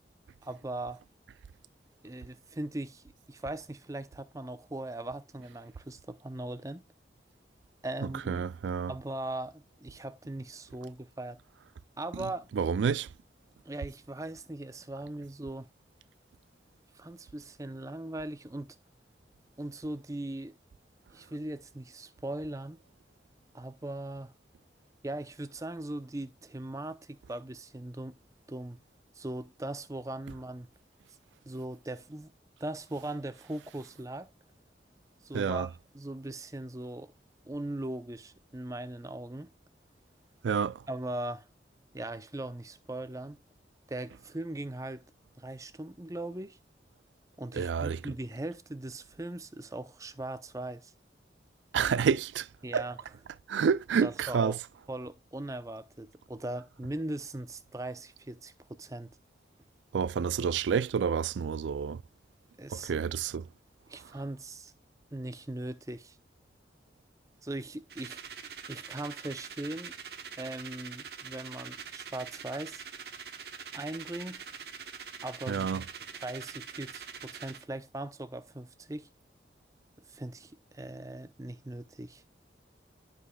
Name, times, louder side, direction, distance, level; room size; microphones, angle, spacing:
voice 1, 0.4-1.0 2.0-6.8 7.8-8.5 8.9-11.4 12.0-12.5 13.6-15.7 16.9-18.8 19.6-20.5 21.1-22.8 23.5-24.3 25.0-28.2 28.5-28.8 29.1-30.7 31.5-32.3 32.6-34.3 35.2-37.1 37.5-39.5 40.9-41.5 41.9-43.4 43.9-45.0 45.4-46.6 47.4-50.9 52.6-53.0 54.0-54.6 54.9-58.5 58.8-59.1 62.6-62.9 63.9-64.7 65.1-66.2 67.4-68.2 68.7-69.9 70.4-72.8 73.7-74.4 75.2-75.9 76.1-79.1 80.1-82.2, right 1 dB, 20° right, 0.6 m, -39 dB
voice 2, 8.3-8.9 12.6-13.1 35.3-35.7 40.4-40.8 47.6-48.0 51.7-52.5 52.7-52.8 53.5-54.5 59.9-62.0 62.7-63.4 75.5-75.8, right 6 dB, 90° right, 0.4 m, -28 dB
sound 1, 67.9-77.6, right 7 dB, 65° right, 1.1 m, -44 dB
12.0 x 5.2 x 2.2 m
head